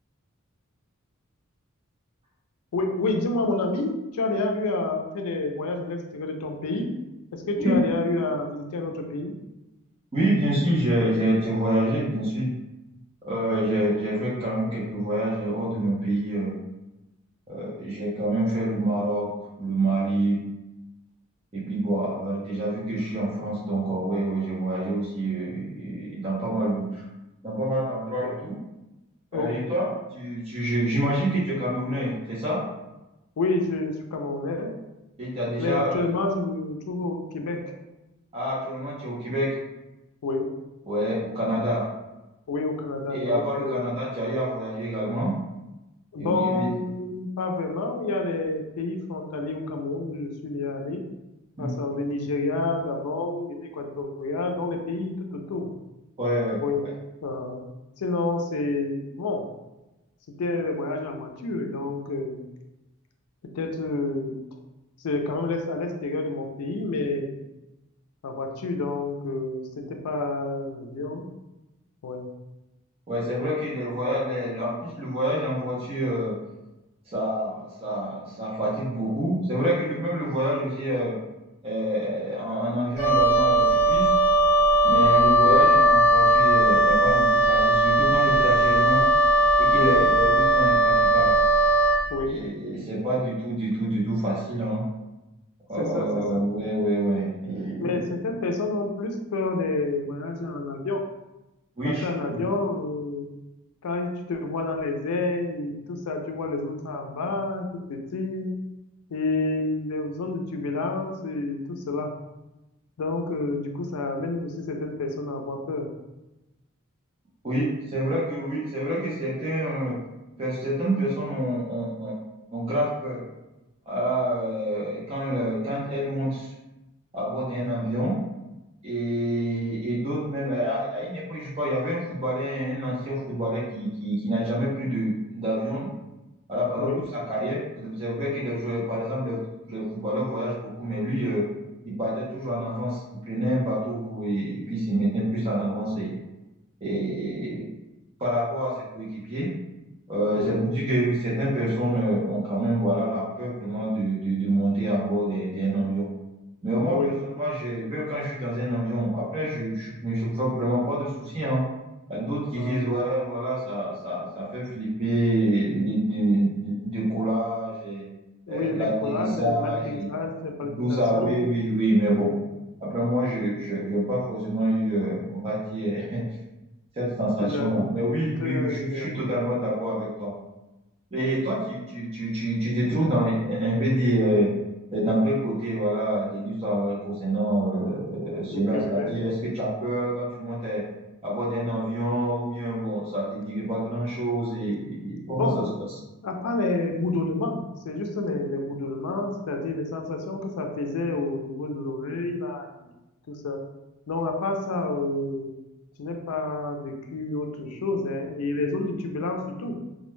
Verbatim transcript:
Oui, oui, dis-moi mon ami, tu as déjà eu à faire des voyages à l'extérieur de ton pays? Est-ce que tu as Oui, déjà eu à visiter un autre pays? oui, bien sûr, j'ai j'ai- j'ai voyagé, bien sûr. Euh, j'ai j'ai fait quand même quelques voyages hors de mon pays. euh, euh, j'ai quand même fait le Maroc, le Mali. Et puis, bon, euh, déjà vu que je suis en France, donc, euh, ouais, ouais, j'ai voyagé aussi euh, et dans pas mal de, dans pas mal d'endroits et tout. Euh, et Oui, toi, tu, tu, je- j'imagine que tu es Camerounais, c'est ça? oui, je, je suis camerounais, Et tu as mais déjà. euh, actuellement, je me trouve au Québec. Ah, actuellement, tu es au Québec, Oui, ouais, au Canada. oui, au Canada. Et à part Donc, le euh, Canada, tu as eu à voyager également. Et oui, oui. bon, pas vraiment. Il y a les pays frontaliers au Cameroun où je suis déjà allé, à Hmm. savoir le Nigeria, Gabon, Guinée équatoriale, donc les pays tout autour. Ouais, ouais, Oui. ouais. Euh, sinon, c'est bon, c'était des voyages en voiture, et donc euh, peut-être euh, c'est quand même l'est- à l'extérieur de mon pays, mais en voiture, donc euh, c'était pas en avion. Oui, Ouais, c'est vrai que les voyages, les- en plus, le voyage en voiture, euh, ça, ça, ça fatigue beaucoup. C'est vrai que le, même le voyage aussi euh, euh, en, en avion également euh, épuise, mais le voyage en, en voiture euh, n'est pas non plus facile, surtout quand le trajet est long et que oui, les, les routes sont impraticables. oui, Et, et c'est pas du tout, du tout, du tout facile, hein. c'est ça, c'est Euh, ça. ouais, ouais, ouais. Mais Et, certaines personnes ont plus peur des voyages en avion. Parce oui, qu'en oui. avion, euh, quand tu te vois dans les airs et tout ça, tu vois les autres en bas, tout petit, et les zones de turbulence et tout cela. Donc, euh, du coup, ça amène aussi certaines personnes à avoir peur. Oui, c'est vrai que oui, c'est vrai que certains, euh, per- certaines personnes ont, ont, ont, ont grave peur à, euh, quand, le- quand elles montent à bord d'un avion et, et d'autres même. À, à une époque, je crois, il y avait un footballeur, un ancien footballeur qui, qui, qui n'a jamais pris de, d'avion voilà, pendant Oui, toute sa carrière. C'est c'est vrai que les joueurs, par exemple, les, les footballeurs voyagent beaucoup, mais lui, euh, il partait toujours en avance. Il prenait un bateau et, et puis il se mettait plus en avance. Et, et par rapport à ses coéquipiers, euh, c'est oui, pour dire que oui, certaines personnes euh, ont quand même voilà, la peur vraiment de, de, de monter à bord d'un d'un avion. Mais moi, oui, personnellement, j'ai, même quand je suis dans un avion, après, je ne je, je je fais vraiment pas de soucis, hein. Il y a d'autres qui disent, ah, ouais, voilà, ça, ça, ça fait flipper, des de, de, décollage, et, euh, oui, décollage, mais l'atterrissage et, l'atterrissage, les et tout ça. Oui, palpitations. oui, oui, mais bon. Après, moi, je n'ai pas forcément eu, euh, on va dire, cette sensation-là. Mais oui, oui, oui, Très je, je suis agréable. totalement d'accord avec toi. Et Oui. toi, tu, tu, tu, tu, tu te trouves dans, un peu dit, euh, dans quel côté, voilà, de l'histoire concernant euh, cela? Ok, ben, C'est-à-dire, est-ce que tu as peur quand tu montes à, à bord d'un avion ou bien, bon, ça te dirait pas grand-chose et, et comment ça bon, se passe? à part les bourdonnements, c'est juste les, les bourdonnements, c'est-à-dire les sensations que ça faisait au niveau de l'oreille, là, et tout ça. Donc, à part ça, euh, je n'ai pas vécu autre chose, hein. Et les zones de turbulence surtout.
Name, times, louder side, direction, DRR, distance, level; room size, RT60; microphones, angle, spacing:
voice 1, 2.7-7.0 7.3-9.4 28.2-28.4 29.3-29.7 33.4-34.7 35.6-37.7 40.2-40.5 42.5-43.9 46.1-51.1 51.6-55.7 56.6-56.8 57.2-57.6 58.0-59.5 60.4-62.4 63.5-64.4 65.0-67.3 68.2-71.3 72.0-72.3 85.4-85.7 89.8-90.1 92.1-92.4 95.8-96.4 97.8-101.0 101.8-103.3 103.8-108.5 109.1-112.1 113.0-115.9 136.8-137.0 150.5-150.6 156.9-157.2 162.6-162.8 168.5-171.4 172.1-172.4 177.4-178.0 178.4-179.2 181.2-181.4 188.5-189.2 195.3-195.7 196.2-202.9 203.3-203.6 204.1-205.5 206.0-209.8, left 2 dB, 85° left, 3 dB, 0.4 m, -29 dB
voice 2, 10.1-12.5 13.3-16.6 17.5-19.3 19.6-20.4 21.5-27.0 27.4-28.6 29.3-29.9 30.1-32.6 35.2-36.0 38.3-39.6 40.9-41.9 43.1-45.3 46.2-46.7 51.6-51.7 56.2-56.6 73.1-76.3 77.1-81.2 81.6-84.1 84.8-89.1 89.6-91.4 92.3-94.8 95.7-98.0 101.8-102.4 117.4-120.0 120.4-122.1 122.5-123.2 123.9-126.5 127.1-128.2 128.8-135.9 136.5-139.4 139.7-141.4 141.9-146.2 146.8-147.7 148.2-149.5 150.1-156.1 156.6-157.1 157.4-161.6 162.1-168.1 168.5-170.1 170.8-172.3 172.8-176.2 176.9-180.3 181.1-184.5 184.9-190.8 191.2-195.6, right 1 dB, 25° right, -6 dB, 0.6 m, -27 dB
Wind instrument woodwind instrument, 83.0-92.1, right 1 dB, 20° left, 0.9 m, -19 dB
2.2 x 2.1 x 3.1 m, 0.98 s
head